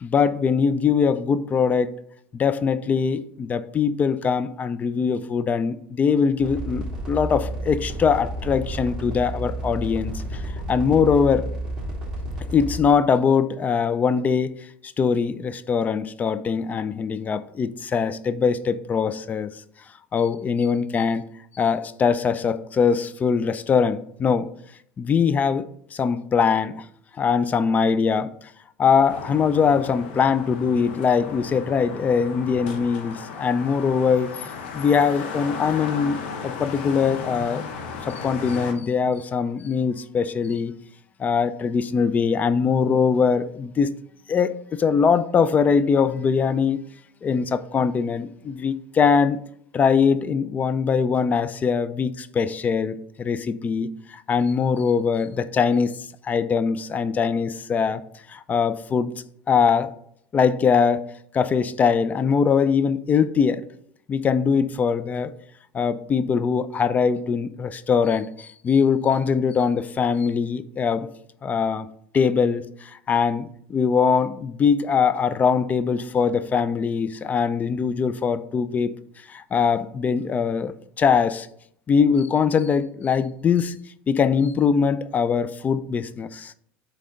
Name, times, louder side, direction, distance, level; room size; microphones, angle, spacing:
voice 1, 0.0-2.0 2.3-11.5 12.5-14.5 15.0-19.5 20.1-21.2 21.5-24.5 25.0-26.9 27.2-28.3 28.8-36.2 36.4-37.6 38.1-40.7 41.2-43.9 44.3-46.8 47.2-49.4 49.7-56.0 56.2-58.0 58.3-59.1 59.5-59.9 60.3-61.1 61.3-63.6 64.1-65.3 65.7-71.1 71.4-71.9 72.1-78.9 79.3-81.5 81.9-83.8 84.1-86.5, left 6 dB, 30° left, 0.4 m, -22 dB
sound 1, 6.4-12.8, right 1 dB, 10° right, 2.8 m, -31 dB
sound 2, 29.1-38.7, left 5 dB, 80° left, 1.1 m, -35 dB
8.5 x 3.3 x 3.9 m
supercardioid pair, 100°, 6 cm